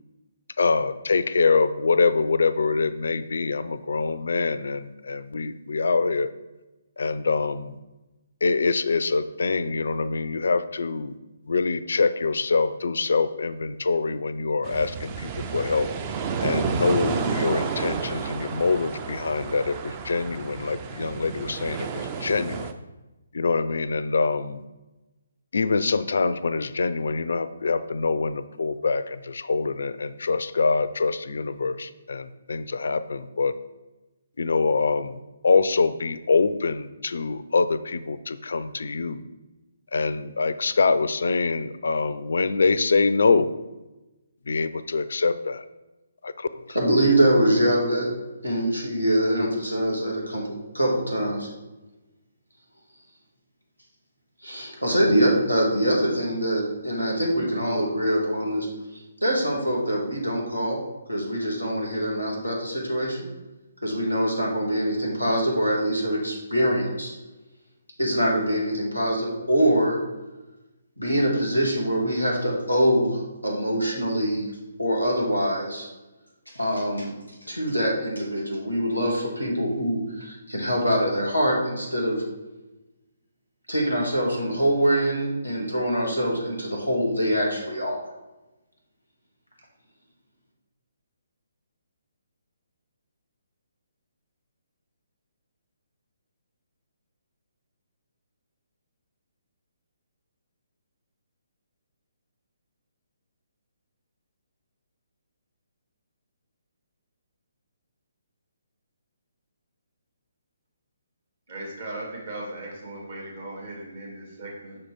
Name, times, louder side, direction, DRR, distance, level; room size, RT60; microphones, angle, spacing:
voice 1, 0.6-6.3 7.0-7.8 8.4-11.1 11.5-15.9 16.4-22.7 23.3-24.6 25.5-33.5 34.4-35.2 35.4-39.2 39.9-43.5 44.5-45.6 46.2-46.7, left 4 dB, 60° left, 14 dB, 0.3 m, -24 dB
sound 1, 14.6-22.7, right 6 dB, 25° right, 0.4 m, -31 dB
voice 2, 46.7-48.1 48.4-50.4 50.7-51.5 54.4-58.7 59.2-60.8 61.1-63.3 63.8-67.1 68.0-70.0 71.0-74.5 74.8-75.9 76.5-77.1 77.5-82.2 83.7-88.0, equal, 90° right, -2 dB, 1.8 m, -24 dB
voice 3, 111.5-114.8, right 1 dB, 50° right, -3 dB, 2.3 m, -37 dB
6.2 x 4.3 x 4.5 m, 1.1 s
figure-of-eight pair, 135°, 0 cm